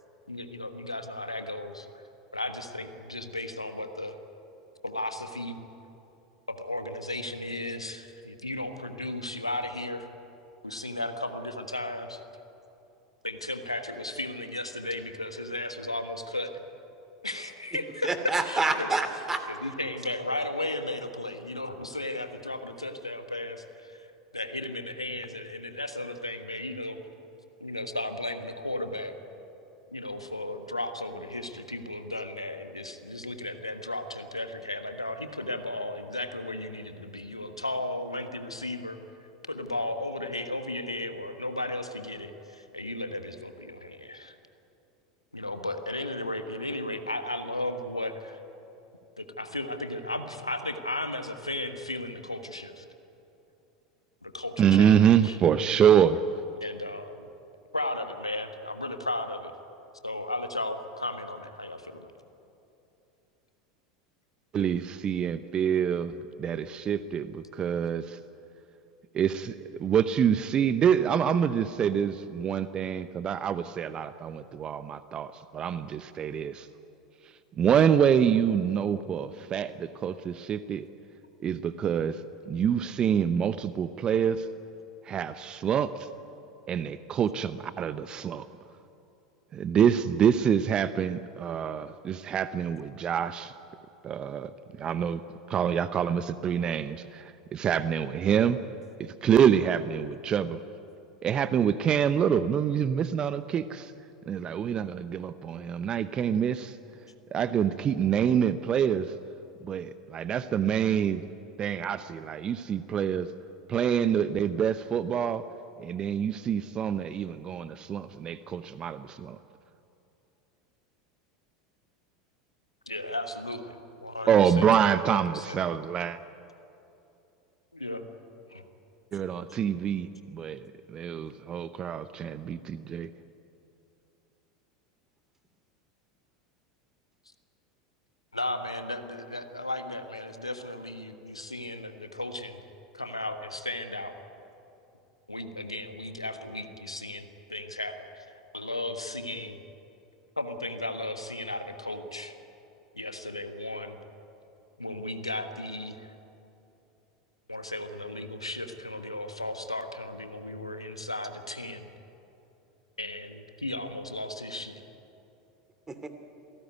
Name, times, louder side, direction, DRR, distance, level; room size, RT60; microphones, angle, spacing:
voice 1, 0.3-2.0 2.3-4.2 4.8-5.6 6.5-10.1 10.6-12.2 13.2-16.6 17.2-19.0 19.5-24.1 24.3-27.0 27.6-29.2 29.9-39.0 39.5-44.4 45.3-48.4 49.2-52.8 54.2-55.4 56.6-57.3 57.7-59.5 60.0-62.1 122.9-125.6 127.7-128.0 128.5-128.6 129.5-129.6 138.3-142.6 142.9-144.2 145.3-149.6 150.4-152.3 152.9-154.0 154.8-156.1 157.5-161.9 163.0-164.8, left 1 dB, 90° left, 8 dB, 1.5 m, -35 dB
voice 2, 18.0-19.4 165.9-166.1, right 3 dB, 15° right, 8 dB, 2.9 m, -28 dB
voice 3, 54.6-56.2 64.5-68.2 69.1-76.7 77.6-80.9 81.4-82.2 82.5-84.5 85.1-85.9 86.7-88.4 89.5-93.5 94.0-94.5 94.8-95.2 95.5-98.6 99.0-100.6 101.2-103.9 104.3-106.8 107.3-109.1 109.6-111.2 111.6-113.3 113.7-115.4 115.8-119.4 124.3-126.2 129.1-130.6 130.9-133.1, right 8 dB, 30° right, 14 dB, 0.8 m, -26 dB
27.0 x 18.0 x 9.3 m, 2.9 s
figure-of-eight pair, 80°, 3 cm